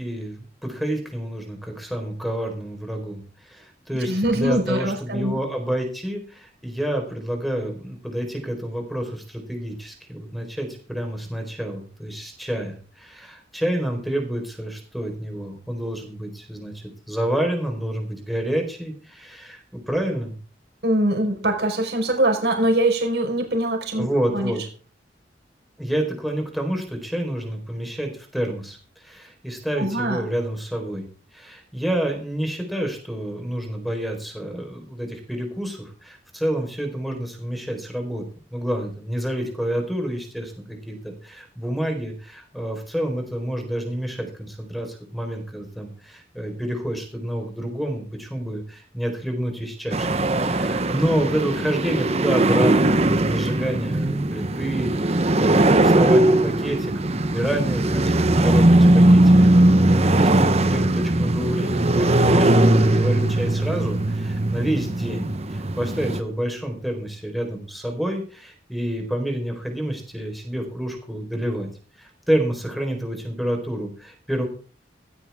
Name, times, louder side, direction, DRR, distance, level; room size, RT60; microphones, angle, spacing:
voice 1, 0.0-20.4 24.0-24.6 25.8-38.2 38.5-50.1 50.4-59.6 60.0-71.7 72.0-74.5, right 1 dB, ahead, 3 dB, 4.4 m, -28 dB
voice 2, 4.0-5.4 20.8-24.1 24.3-24.5 29.8-30.2, right 1 dB, 60° right, 3 dB, 4.9 m, -23 dB
sound 1, 49.9-66.2, right 1 dB, 35° right, 1.0 m, -19 dB
16.0 x 14.5 x 3.7 m, 0.39 s
head